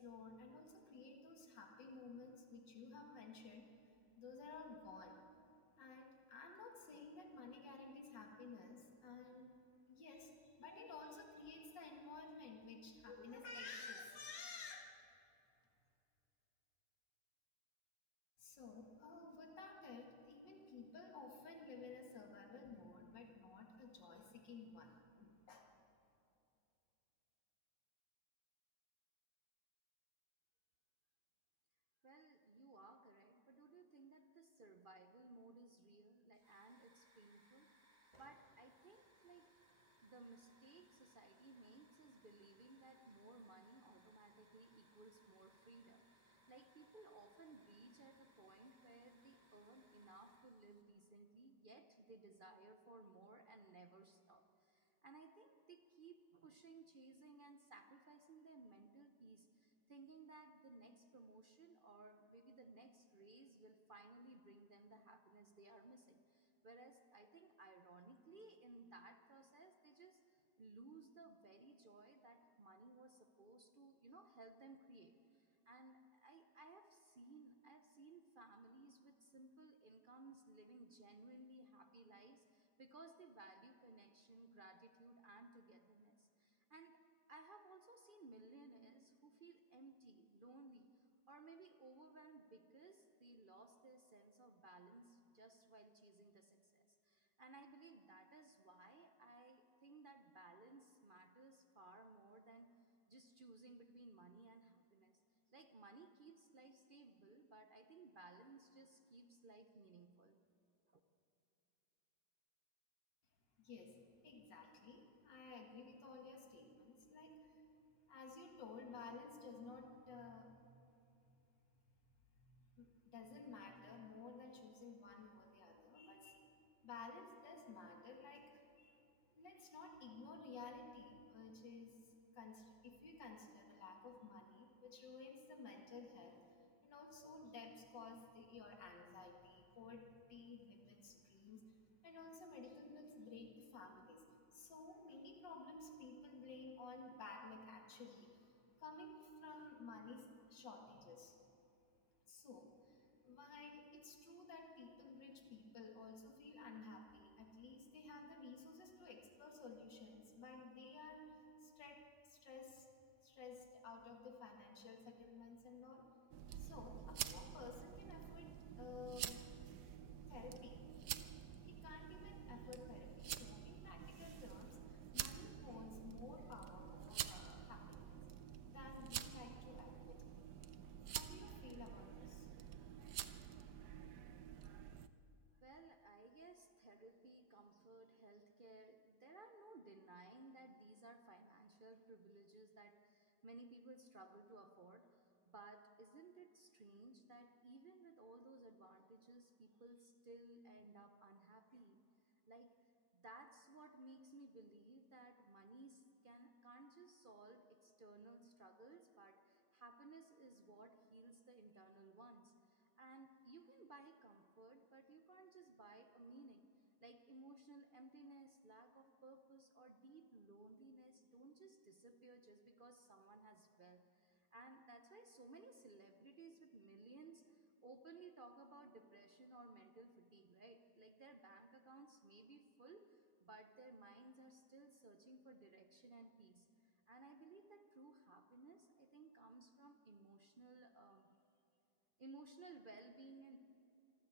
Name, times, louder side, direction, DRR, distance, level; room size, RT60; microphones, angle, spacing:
voice 1, 0.0-3.7 4.2-5.2 5.8-9.5 9.9-14.9 18.4-25.7 113.6-113.9 114.2-117.6 118.1-120.7 121.1-121.2 122.3-126.5 126.8-129.0 129.3-132.0 132.3-136.4 136.8-140.0 140.3-141.8 142.0-144.2 144.5-151.4 152.3-162.9 163.2-166.0 166.6-169.4 170.3-170.8 171.6-178.2 178.7-180.2 181.1-182.5, left 4 dB, 75° left, 2 dB, 2.5 m, -55 dB
voice 2, 32.0-37.7 38.2-39.5 40.0-70.2 70.6-87.0 87.3-102.7 103.1-105.2 105.5-110.4 110.9-111.0 185.5-202.0 202.5-202.7 203.1-216.7 217.0-241.3 242.2-243.6, right 3 dB, 55° right, 7 dB, 0.6 m, -61 dB
Hiss / Fire, 36.3-50.8, right 1 dB, 20° right, 2.2 m, -72 dB
sound 1, 166.3-185.1, right 10 dB, 70° right, 1.3 m, -49 dB
26.5 x 12.5 x 8.0 m, 2.8 s
omnidirectional pair, 2.0 m